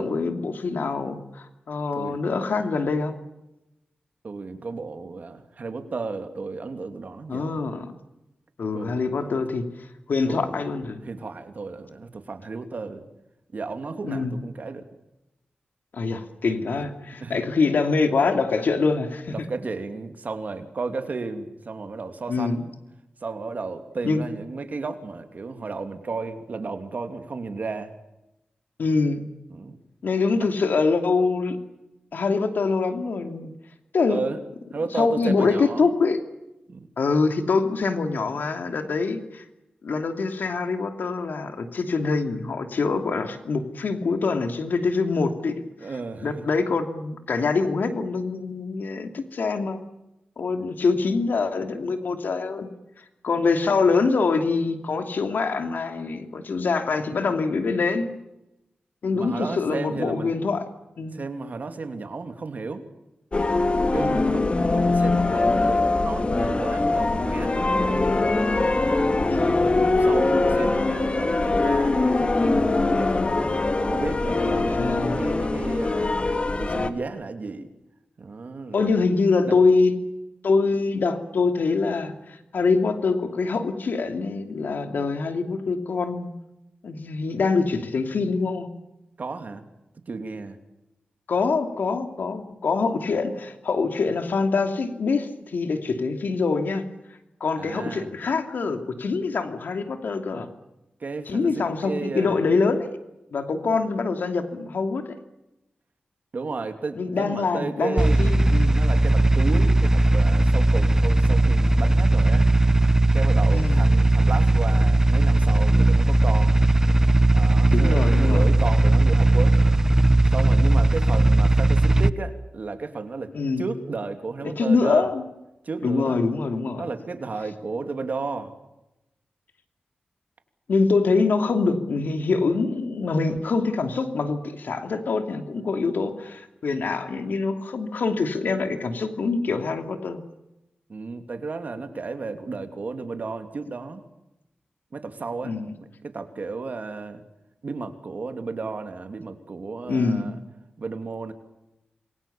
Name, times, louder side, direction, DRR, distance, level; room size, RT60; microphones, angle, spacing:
voice 1, 0.0-3.2 7.3-7.9 8.6-9.7 10.1-11.0 14.0-14.4 15.9-19.5 22.3-22.6 24.0-24.3 28.8-29.2 30.0-31.6 32.1-33.5 33.9-34.2 34.9-36.2 37.0-39.4 39.8-45.9 46.2-49.8 50.4-52.7 53.2-58.1 59.0-60.6 61.0-61.2 63.9-64.2 69.3-69.6 74.7-75.3 78.7-79.9 80.4-86.3 86.8-88.7 91.3-96.8 97.4-100.5 101.3-102.9 103.3-105.1 107.0-108.8 113.5-113.8 117.7-118.5 123.3-123.7 124.6-125.2 125.8-126.9 130.7-140.2 145.4-145.7 149.9-150.3, left 4 dB, 85° left, 7 dB, 2.9 m, -24 dB
voice 2, 4.2-7.6 8.7-9.3 10.3-10.6 11.0-13.1 13.5-14.9 17.2-17.4 19.3-22.7 23.2-27.9 29.5-29.8 34.1-34.4 34.7-35.9 36.7-36.9 45.8-46.4 59.1-60.3 61.1-62.8 63.8-68.1 69.2-73.3 73.8-76.1 76.6-77.7 78.2-79.0 79.4-79.6 89.2-89.7 90.1-90.6 97.6-98.1 101.0-102.4 106.3-108.2 108.7-112.5 113.1-116.6 117.3-119.6 120.3-125.1 125.6-126.2 126.7-128.5 140.9-144.0 144.9-145.6 146.0-147.2 147.6-150.4 150.8-151.3, right 4 dB, 60° right, 7 dB, 3.0 m, -33 dB
sound 1, 63.3-76.9, left 2 dB, 40° left, 2.1 m, -22 dB
sound 2, 108.0-122.1, right 2 dB, 20° right, 0.8 m, -18 dB
27.5 x 23.0 x 7.1 m, 0.92 s
wide cardioid pair, 90°, 3 cm